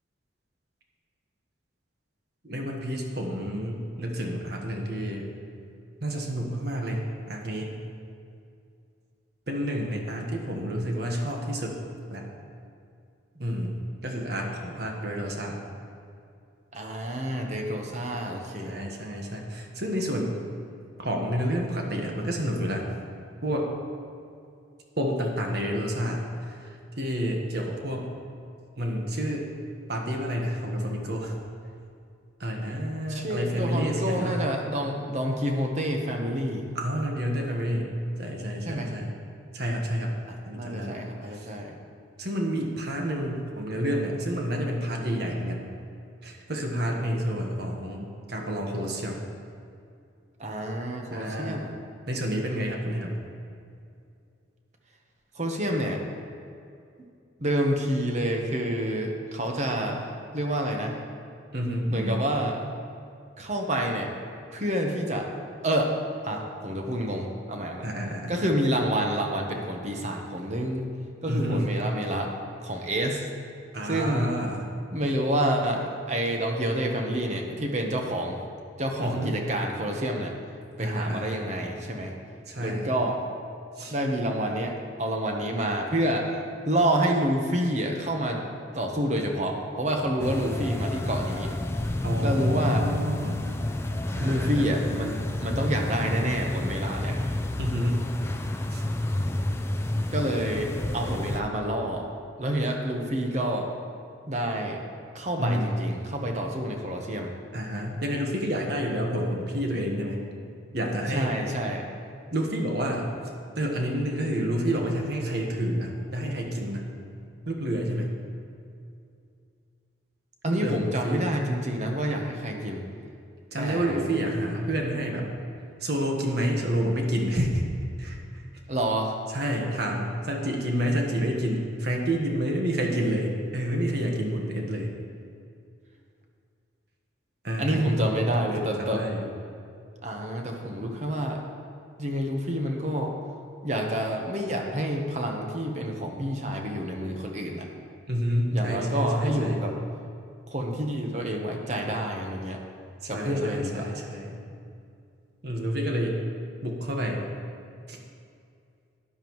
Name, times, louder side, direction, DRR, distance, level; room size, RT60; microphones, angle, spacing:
voice 1, 2.4-5.3 6.0-7.8 9.5-11.8 12.1-12.3 13.4-13.8 14.0-15.6 18.6-20.4 21.0-22.8 23.4-23.7 25.0-26.7 27.0-28.1 28.8-29.5 29.9-31.3 32.4-34.4 36.7-37.9 38.2-39.1 39.5-40.1 40.5-41.0 41.2-41.4 42.2-45.6 46.2-49.2 51.1-51.6 52.1-53.1 61.5-62.2 67.8-68.4 71.3-71.6 73.7-74.6 79.0-79.3 80.8-81.4 82.5-82.9 83.8-83.9 92.0-93.4 94.1-94.7 97.6-98.0 98.7-98.8 105.4-105.7 107.5-110.2 110.7-111.4 112.3-113.1 113.6-116.8 117.5-118.1 120.5-121.2 123.5-125.3 125.8-127.6 128.0-128.2 129.3-134.9 137.4-138.1 138.4-139.3 148.1-149.6 153.0-154.4 155.4-156.3 156.6-157.2 157.9-158.0, equal, 55° right, 1 dB, 1.3 m, -29 dB
voice 2, 16.7-18.8 33.1-36.7 38.6-38.9 40.3-41.7 50.4-51.7 55.3-56.0 57.4-61.0 61.9-62.7 63.4-64.1 64.5-65.3 65.6-67.9 68.3-70.8 71.2-72.3 72.6-73.3 73.8-74.3 74.9-78.4 78.8-80.3 80.8-82.1 82.6-83.2 83.9-86.4 86.7-88.4 88.7-91.5 92.2-92.9 94.2-97.2 100.1-102.0 102.4-103.7 104.3-104.8 105.1-107.3 111.1-111.8 120.4-122.8 123.6-124.1 128.7-129.1 137.6-139.1 140.0-141.4 142.0-143.1 143.6-147.7 148.5-149.8 150.5-152.6 153.1-154.0, right 1 dB, 35° right, 2 dB, 1.1 m, -28 dB
sound 1, 90.2-101.4, left 1 dB, 15° left, 0.4 m, -30 dB
12.5 x 10.5 x 3.1 m, 2.4 s
head